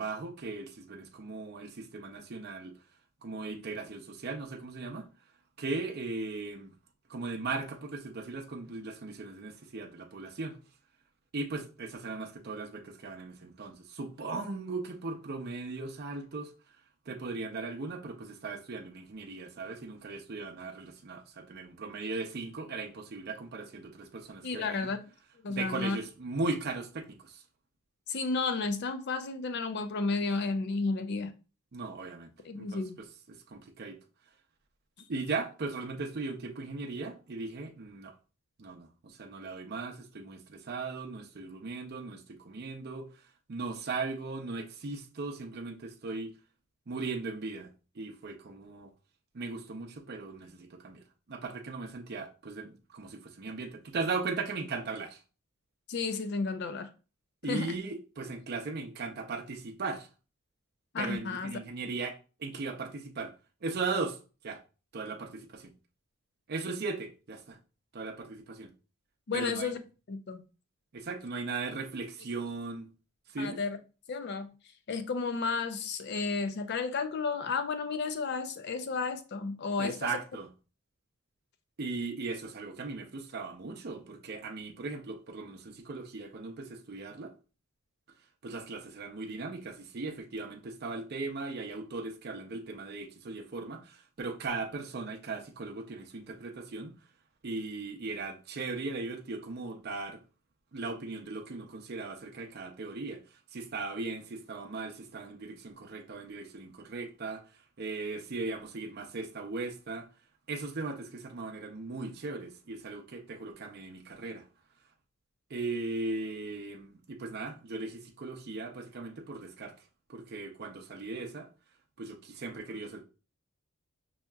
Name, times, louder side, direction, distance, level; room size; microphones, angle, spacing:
voice 1, 0.0-2.7 3.2-5.1 5.6-6.7 7.1-10.6 11.3-16.5 17.1-24.9 25.5-27.4 31.7-34.0 35.1-38.1 38.6-43.1 43.5-46.3 46.9-47.7 47.9-48.9 49.3-51.0 51.3-55.2 57.4-60.1 61.0-63.3 63.6-64.2 64.4-64.6 64.9-65.7 66.5-67.6 67.9-68.7 69.3-69.8 70.9-72.9 73.3-73.6 79.8-80.5 81.8-87.3 88.4-96.9 97.4-100.2 100.7-107.4 107.8-110.1 110.5-114.4 115.5-119.7 120.1-121.5 122.0-123.0, right 3 dB, 45° right, 0.5 m, -38 dB
voice 2, 24.4-25.0 25.4-26.0 28.1-31.3 32.4-33.0 55.9-56.9 57.5-57.8 60.9-61.5 69.3-69.8 70.1-70.4 73.4-73.8 74.1-74.5 74.9-80.1, left 4 dB, 50° left, 0.4 m, -32 dB
5.4 x 2.8 x 2.3 m
head